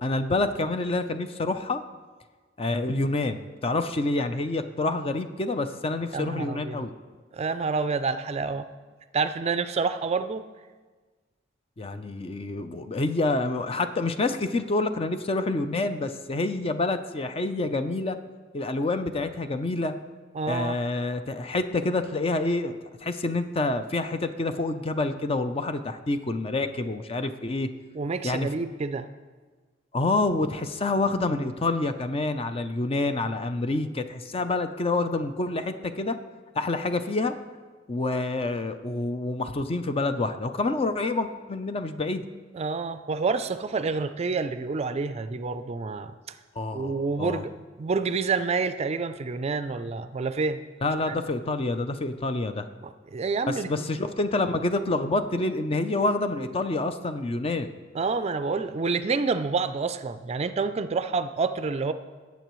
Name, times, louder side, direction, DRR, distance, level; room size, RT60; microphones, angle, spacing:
voice 1, 0.0-1.8 2.6-6.9 11.8-18.2 18.5-19.9 20.5-27.7 28.2-28.6 29.9-36.2 36.5-37.3 37.9-42.2 46.6-47.4 50.8-52.7 53.5-57.7, left 2 dB, 30° left, 9 dB, 0.5 m, -27 dB
voice 2, 6.1-6.9 7.3-8.7 9.1-10.5 20.3-20.8 27.9-29.1 42.5-46.1 46.7-47.5 47.8-50.6 51.1-51.2 52.8-53.8 57.9-61.9, right 4 dB, 35° right, 11 dB, 0.4 m, -28 dB
18.5 x 8.1 x 3.1 m, 1.4 s
head